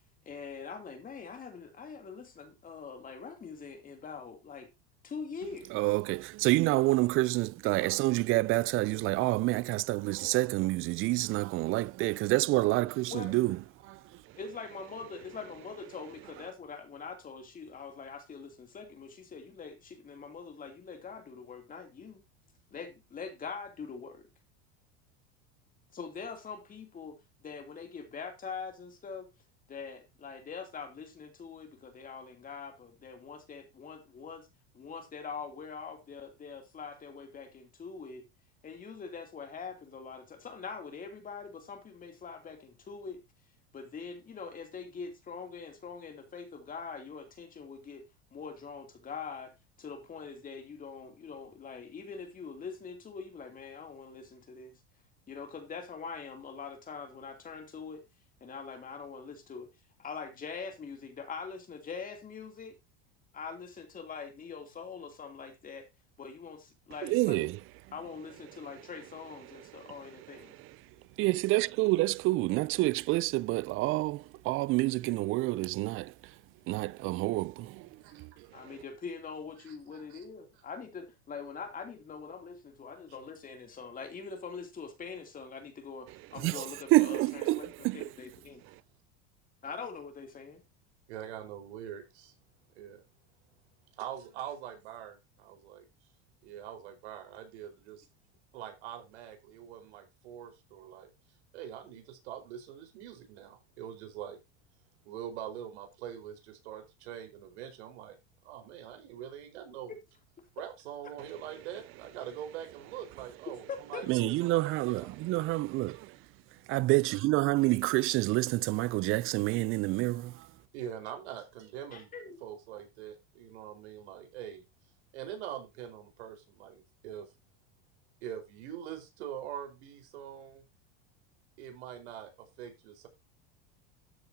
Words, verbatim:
And I'm like, man, I haven't I haven't listened to uh like rap music in about like two years. Oh, okay. So you're not one of them Christians like as soon as you got baptized, you was like, oh man, I gotta stop listening to secular music. Jesus not gonna like that because that's what a lot of Christians What? do. It's like my mother. It's like my mother told me because that's what I when I told her she I was like I still listen to second, but she said you let she and my mother was like you let God do the work, not you. Let let God do the work. So there are some people that when they get baptized and stuff, that like they'll stop listening to it because they all in God. But then once that once once once that all wear off, they'll they'll slide their way back into it. And usually that's what happens a lot of times. Something not with everybody, but some people may slide back into it. But then you know as they get stronger and stronger in the faith of God, your attention will get more drawn to God. To the point is that you don't you don't like even if you were listening to it, you be like, man, I don't want to listen to this. You know, because that's how I am a lot of times when I turn to it and I'm like, man, I don't want to listen to it. I like jazz music. I listen to jazz music. I listen to like neo soul or something like that. But you won't like, Yeah. I won't listen to like Trey Songz and stuff or anything. Yeah, see that's cool. That's cool. Not too explicit, but all all music in the world is not not um horrible. I mean, depending on what you what it is. I need to like when I, I need to know what I'm listening to. I just don't listen to any song. Like even if I'm listening to a Spanish song, I need to go. I'm going to look up the uh, translation. Okay, what they saying. I don't know what they saying. Yeah, I got no lyrics. Yeah, I was I was like Byron. I was like, yeah, I was like Byron. I did just like automatically. It wasn't like forced or like, hey, I need to stop listening to this music now. It was just like little by little, my playlist just started to change, and eventually, I'm like, oh man, I ain't really ain't got no rap songs on here like that. I gotta go back and look like, oh, somebody Man, put this you know on. how look, you know how look. I bet you, you know how many Christians listen to Michael Jackson, "Man in the Mirror." Yeah, and I'm not condemning folks like that. You know what I mean? Like, hey, and it all depends on the person. Like, if if you listen to an R and B song, it might not affect you the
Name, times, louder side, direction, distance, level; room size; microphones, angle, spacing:
voice 1, 0.2-4.7 5.0-5.8 13.1-13.4 14.4-22.2 22.7-24.3 25.9-29.3 29.7-34.5 34.7-38.2 38.6-43.2 43.7-48.0 48.3-49.5 49.8-54.8 55.3-58.0 58.4-59.7 60.0-62.7 63.3-65.9 66.2-67.5 67.9-70.5 71.5-71.7 78.5-88.6 89.6-90.6 109.9-110.0 113.7-114.3 121.9-122.4, left 5 dB, 25° left, 3.0 m, -43 dB
voice 2, 5.7-13.6 13.8-14.0 67.0-67.6 71.2-76.1 76.7-78.3 86.4-86.6 86.9-88.1 114.1-116.0 116.7-120.5, right 20 dB, 40° right, 0.5 m, -28 dB
voice 3, 78.0-78.4 79.7-80.2 88.7-88.8 91.1-92.3 92.8-93.0 94.0-95.8 96.4-98.1 98.5-101.1 101.5-104.4 105.0-108.2 108.4-109.9 110.5-115.6 120.7-122.1 122.4-124.6 125.1-127.3 128.2-130.6 131.6-133.1, right 10 dB, 85° right, 4.8 m, -44 dB
13.5 x 8.6 x 2.8 m
supercardioid pair, 125°, 33 cm